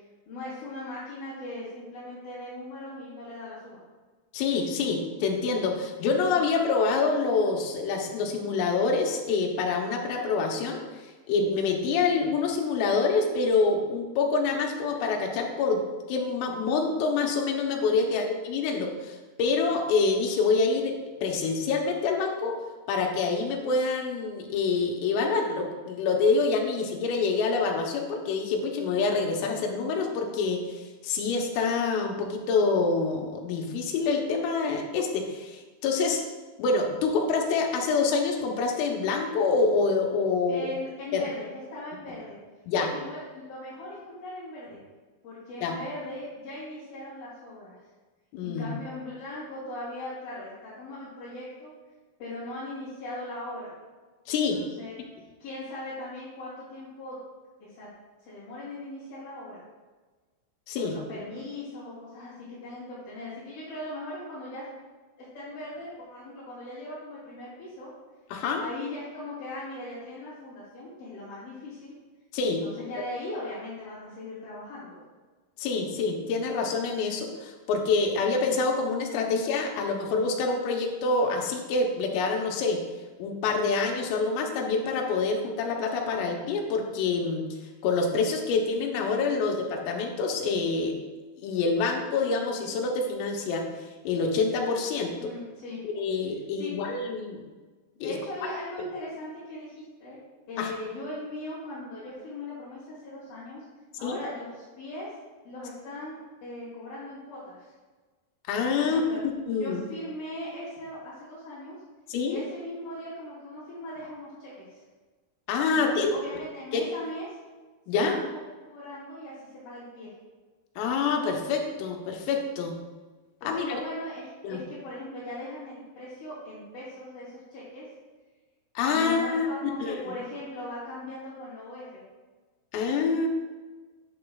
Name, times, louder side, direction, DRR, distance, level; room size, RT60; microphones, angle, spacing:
voice 1, 0.3-3.8 18.0-18.1 40.5-42.4 42.8-44.8 45.2-47.8 48.4-51.7 52.2-53.7 54.5-55.0 55.4-57.2 57.6-57.9 58.2-59.6 60.8-64.7 65.2-67.9 68.6-71.9 72.4-75.0 95.2-95.8 96.6-96.7 98.0-100.2 100.5-103.6 104.0-105.1 105.4-107.7 108.8-109.2 109.5-111.8 112.2-114.8 115.7-117.3 117.9-118.4 118.7-119.3 119.7-120.1 123.4-127.8 128.8-132.0, left 1 dB, 50° left, -11 dB, 4.1 m, -39 dB
voice 2, 4.3-10.8 11.3-15.8 16.1-22.6 22.9-36.2 36.6-40.7 41.1-41.2 42.7-42.9 45.6-45.8 48.3-48.7 54.3-54.6 60.7-61.0 68.3-68.6 72.3-72.6 75.6-82.8 83.2-87.5 87.8-91.0 91.4-93.6 94.1-95.2 95.8-97.4 98.0-98.2 100.6-100.7 104.0-104.2 108.5-109.2 109.5-109.8 112.1-112.4 115.5-116.1 116.7-116.8 117.9-118.2 120.8-122.8 123.5-123.8 124.4-124.6 128.8-130.0 132.7-133.3, left 4 dB, 90° left, 1 dB, 3.6 m, -26 dB
11.0 x 7.6 x 2.3 m, 1.3 s
omnidirectional pair, 5.7 m